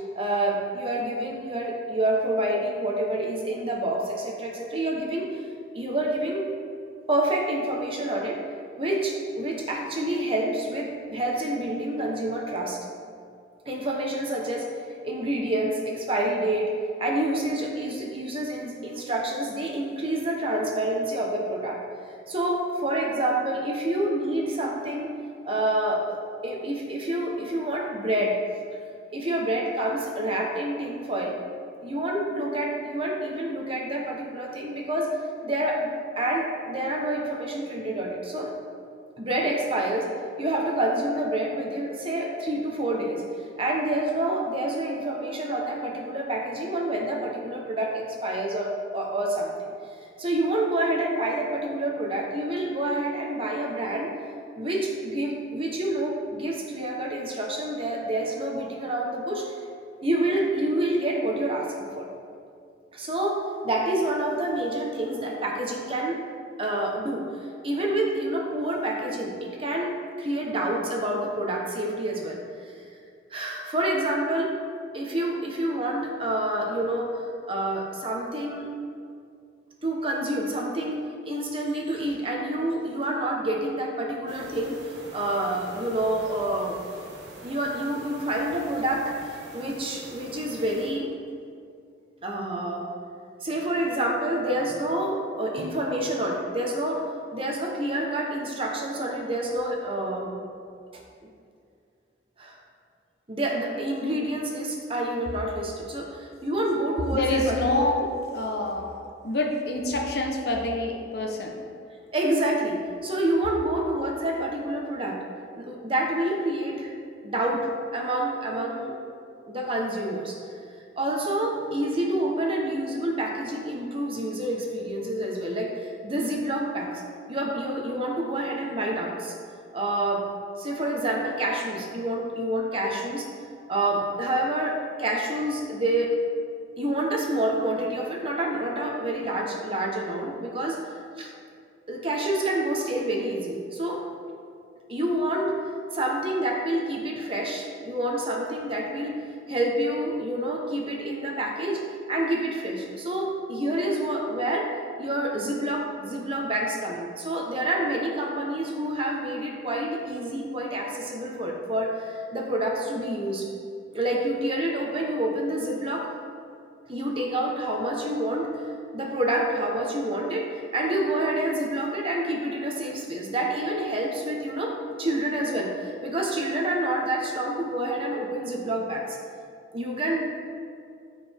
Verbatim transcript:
uh, you are giving you are you are providing whatever is in the box, etc., etc. You are giving you are giving perfect information on it, which which actually helps with helps in building consumer trust. Information such as ingredients, expiry date, and usage us- usage in- instructions, they increase the transparency of the product. So, for example, if you need something, uh, if, if if you if you want bread, if your bread comes wrapped in tin foil, you won't look at you won't even look at that particular thing, because there and there are no information printed on it. So bread expires, you have to consume the bread within say three to four days, and there's no there's no information on that particular packaging on when the particular product expires, or, or, or something. So you won't go ahead and buy that particular product, you will go ahead and buy a brand which give which you know gives clear cut instruction. There there's no beating around the bush. You will you will get what you're asking for. So that is one of the major things that packaging can uh, do. Even with you know poor packaging, it can create doubts about the product safety as well. For example, if you if you want uh, you know uh, something to consume, something instantly to eat, and you you are not getting that particular thing, uh, you know uh, you, are, you you find a product which which is very, uh, say for example, there's no uh, information on it, there's no there's no clear cut instructions on it, there's no uh, the, the ingredients list are even not listed, so you won't go towards There that is particular. no uh, good instructions for the person. Exactly. So you won't go towards that particular product. That will create doubt among among the consumers. Also, easy to open and reusable packaging improves user experiences as well. Like the Ziploc packs, you are, you, you want to go ahead and buy nuts. Uh, say for example, cashews. You want you want cashews. Um, however, cashews, they you want a small quantity of it, not a not a very large large amount, because cashews can go stale very easily. So you want something that will keep it fresh. You want something that will help you, you know, keep it in the package and keep it fresh. So here is wha- where your Ziploc Ziploc bags come in. So there are many companies who have made it quite easy, quite accessible for for the products to be used. Like you tear it open, you open the Ziploc, you take out how much you want the product, how much you want it, and you go ahead and ziplock it and keep it in a safe space. That even helps with you know children as well, because children are not that strong to go ahead and open ziploc bags. You can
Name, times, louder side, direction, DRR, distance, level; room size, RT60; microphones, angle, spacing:
voice 1, 0.1-5.3 5.7-6.4 7.1-8.4 8.8-12.8 13.7-14.7 15.0-16.7 17.0-21.8 22.3-25.1 25.4-26.2 26.4-28.4 29.1-31.3 31.8-35.1 35.4-35.9 36.2-38.5 39.2-40.1 40.4-43.2 43.6-49.7 50.2-54.1 54.5-59.5 60.0-62.1 62.9-63.4 63.6-66.2 66.6-67.2 67.6-72.7 73.3-74.5 74.9-77.1 77.5-78.7 79.8-84.8 85.1-86.8 87.4-91.1 92.2-92.8 93.4-97.0 97.3-100.4 102.4-102.6 103.3-107.9 112.1-115.2 115.6-116.9 117.2-118.9 119.5-120.3 121.0-127.0 127.3-129.3 129.7-130.2 130.6-133.3 133.7-136.1 136.8-140.8 141.2-141.3 141.9-144.0 144.9-145.5 145.9-149.2 149.5-151.8 152.1-154.7 155.0-163.5 163.9-166.1 166.9-168.5 168.9-179.2 179.7-180.3, right 1 dB, 30° right, -1 dB, 1.2 m, -28 dB
sound 1, 84.3-91.0, right 2 dB, 85° right, 1.4 m, -45 dB
voice 2, 107.1-108.0 108.3-108.9 109.2-111.6, left 2 dB, 60° left, 1 dB, 1.1 m, -26 dB
14.0 x 5.2 x 3.6 m, 2.3 s
head